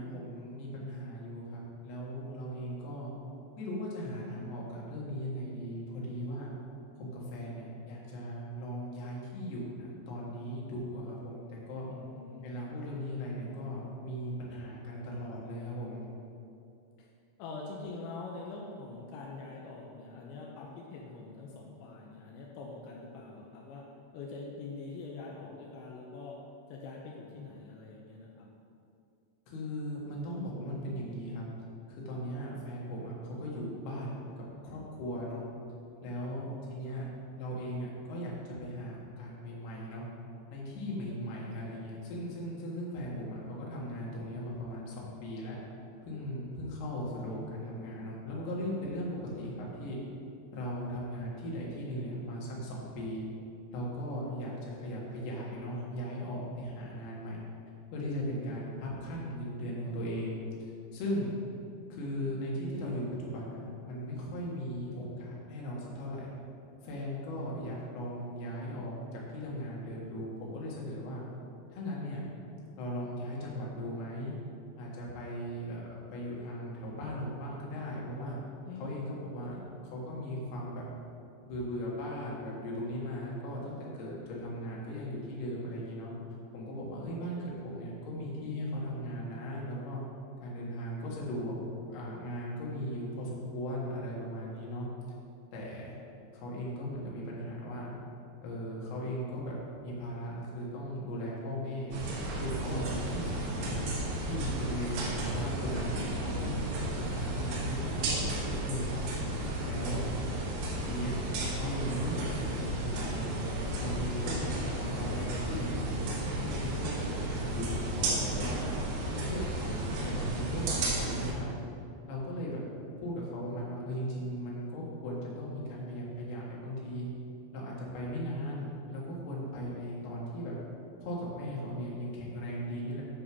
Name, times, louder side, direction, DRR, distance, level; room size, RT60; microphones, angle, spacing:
voice 1, 0.0-3.1 3.6-6.5 7.0-11.8 12.4-16.0 29.5-31.5 31.9-34.2 34.6-35.4 36.0-37.1 37.4-40.0 40.5-45.6 46.0-50.0 50.5-53.3 53.7-57.4 57.9-60.4 60.9-61.4 61.9-66.3 66.8-71.2 71.7-72.2 72.8-74.3 74.8-78.4 78.8-80.8 81.4-86.1 86.5-90.0 90.4-91.6 91.9-94.9 95.5-96.0 96.3-98.0 98.4-99.6 99.8-102.0 102.3-103.8 104.3-109.0 109.7-110.0 110.8-111.1 111.5-113.3 113.8-118.6 119.1-121.6 122.1-122.6 123.0-127.1 127.5-130.5 131.0-133.0, equal, 65° left, -4 dB, 3.4 m, -38 dB
voice 2, 11.9-12.5 17.0-17.1 17.4-23.8 24.1-26.4 26.7-28.5 36.1-37.1 78.7-79.0 79.5-79.7 102.9-104.3 116.4-117.0, left 3 dB, 85° left, -2 dB, 3.0 m, -45 dB
sound 1, 101.9-121.3, right 1 dB, 70° right, 3.3 m, -33 dB
8.5 x 5.1 x 6.1 m, 2.6 s
omnidirectional pair, 5.4 m